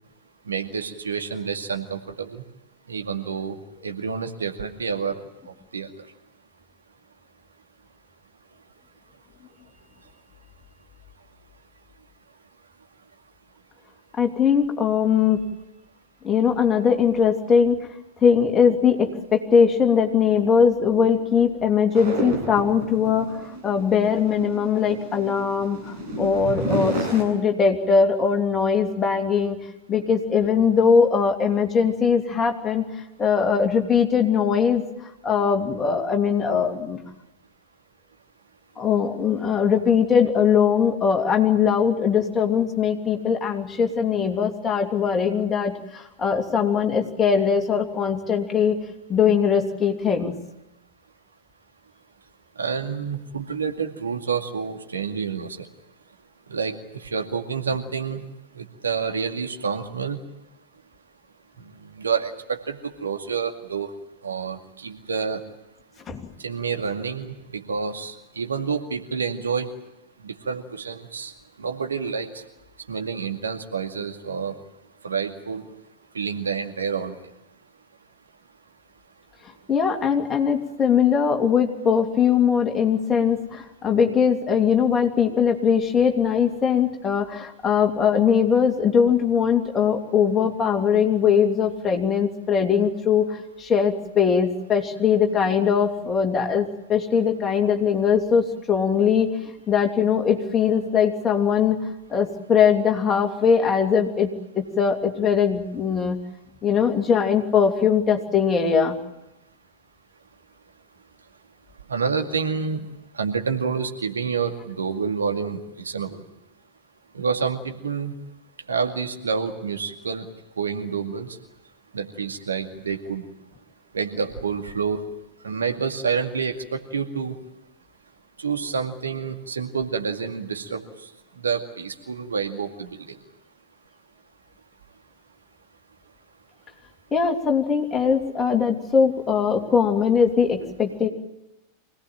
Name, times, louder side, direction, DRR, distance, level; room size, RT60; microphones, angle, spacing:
voice 1, 0.5-2.4 2.9-5.9 52.6-55.7 56.5-58.2 58.6-60.2 61.6-63.9 64.2-65.4 66.4-69.7 70.2-71.3 71.6-72.4 72.9-74.6 75.0-75.6 76.1-77.2 111.9-112.9 113.1-116.2 117.1-118.1 118.7-120.2 120.6-121.4 121.9-123.3 123.9-125.1 125.4-127.4 128.4-131.1 131.4-133.2, right 6 dB, 70° right, 4 dB, 2.2 m, -28 dB
voice 2, 14.2-15.4 16.2-17.8 18.2-29.6 29.9-32.8 33.2-34.8 35.2-37.0 38.8-48.8 49.1-50.3 66.1-66.3 79.7-99.3 99.7-104.3 104.5-106.2 106.6-109.0 137.1-141.1, left 7 dB, 20° left, 2 dB, 2.9 m, -21 dB
sound 1, 21.9-27.2, right 1 dB, 45° right, 7.8 m, -31 dB
25.0 x 18.5 x 9.1 m, 0.95 s
figure-of-eight pair, 90°, 0 cm